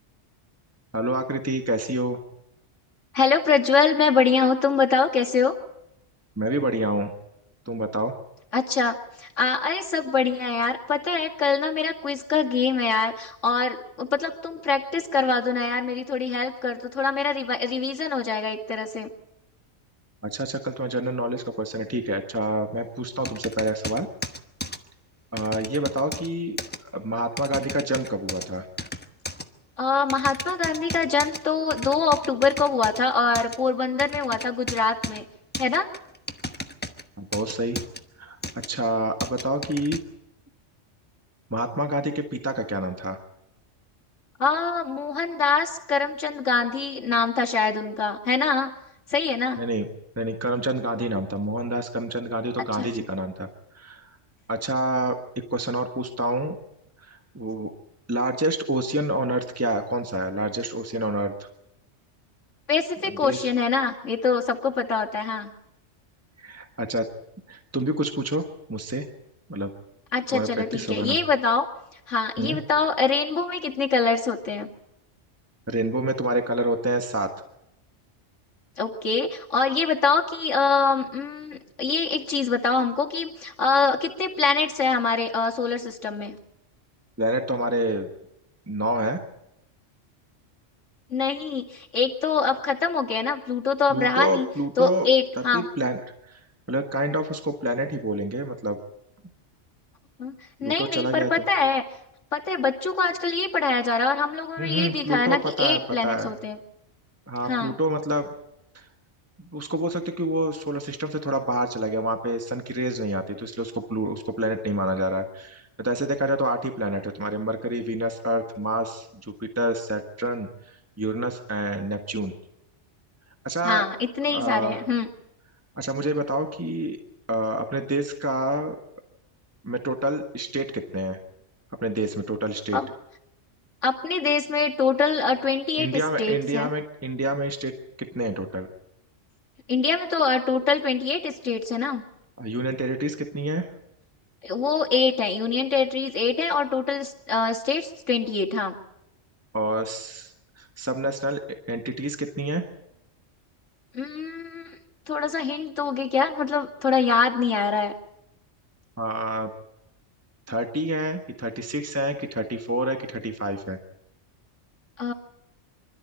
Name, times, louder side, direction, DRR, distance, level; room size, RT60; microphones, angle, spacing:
voice 1, 0.9-2.2 6.4-7.1 7.6-8.1 20.2-24.1 25.3-26.6 26.9-28.7 37.2-37.8 38.2-38.4 38.7-40.0 41.5-43.2 49.6-49.9 50.2-53.5 53.7-54.1 54.5-55.2 55.5-56.6 57.0-57.7 58.1-61.5 63.2-63.5 66.4-67.1 67.5-69.1 69.5-69.7 70.3-71.2 72.4-72.6 75.7-77.3 87.2-88.1 88.7-89.2 93.9-95.1 95.5-96.0 96.3-96.4 96.7-98.8 100.6-101.4 104.6-106.3 107.3-108.3 108.7-108.9 109.5-122.3 123.4-123.8 124.3-124.8 125.8-127.0 127.3-128.8 129.6-131.2 131.8-132.8 135.8-138.7 142.4-143.7 149.5-151.4 151.7-152.7 159.0-159.5 160.5-163.8, right 1 dB, 10° right, 5 dB, 1.4 m, -27 dB
voice 2, 3.1-5.5 8.5-19.1 29.8-35.3 35.6-35.9 44.4-48.7 49.1-49.6 52.6-52.9 62.7-65.5 70.1-71.7 72.1-74.7 78.8-86.4 91.1-94.5 94.8-95.7 100.2-100.3 100.6-101.8 102.3-106.6 107.4-107.8 123.6-125.1 132.7-132.9 133.8-136.7 139.7-142.0 144.4-148.7 153.9-154.7 155.1-157.9 165.0-165.1, left 5 dB, 75° left, 2 dB, 2.5 m, -24 dB
sound 1, 23.2-24.8 25.4-26.3 26.6-26.8 27.4-28.5 28.8-29.4 30.1-31.4 31.7-33.0 33.3-33.6 34.0-35.2 35.5-37.0 37.3-38.0 38.4-38.7 39.2-40.0, left 1 dB, 10° left, 1.0 m, -33 dB
25.5 x 13.5 x 8.6 m, 0.84 s
omnidirectional pair, 1.3 m